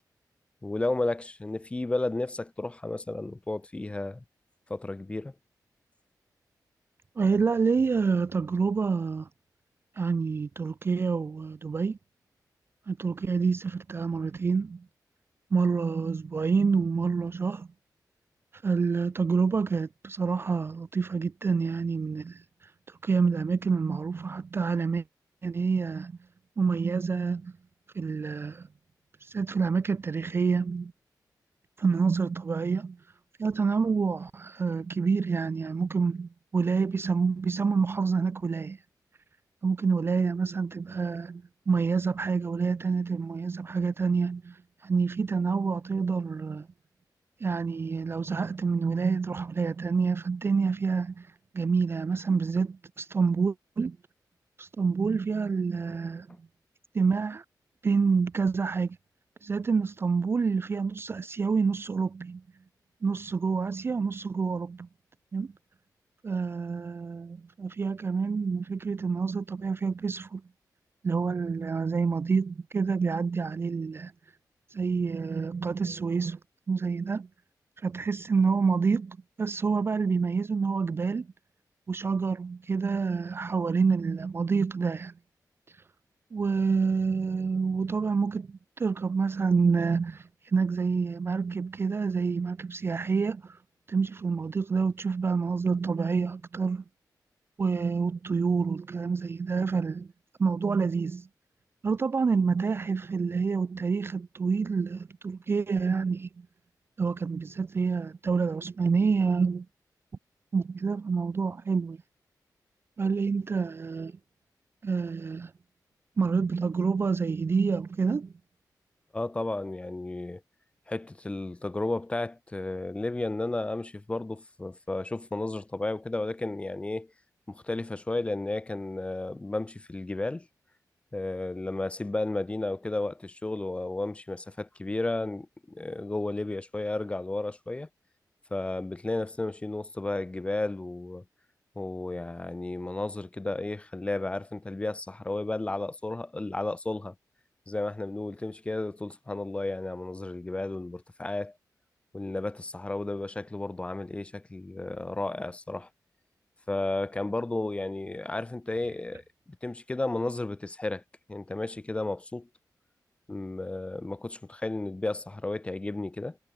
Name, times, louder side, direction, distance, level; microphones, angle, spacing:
voice 1, 0.6-4.2 4.7-5.3 119.1-120.4 120.9-127.1 127.5-130.5 131.1-137.9 138.5-141.2 141.8-147.1 147.7-151.5 152.1-155.9 156.7-159.2 159.6-161.0 161.3-162.5 163.3-166.4, left 2 dB, 15° left, 0.6 m, -33 dB
voice 2, 7.2-9.3 10.0-12.0 12.9-14.8 15.5-17.7 18.5-22.4 23.0-25.0 25.4-26.1 26.6-27.5 27.9-28.7 29.2-30.9 31.8-33.0 33.4-38.8 39.6-46.7 47.4-51.3 51.5-54.0 54.6-56.3 56.9-57.4 57.8-59.0 59.4-62.4 63.0-64.9 65.3-65.5 66.2-70.4 71.0-74.1 74.7-76.4 76.7-77.3 77.8-81.3 81.9-85.1 86.3-93.6 93.9-96.8 97.6-100.1 100.4-101.3 101.8-106.5 107.0-109.7 110.5-112.0 113.0-114.2 114.8-115.5 116.2-118.3, right 5 dB, 35° right, 0.3 m, -27 dB
wide cardioid pair, 155°, 7 cm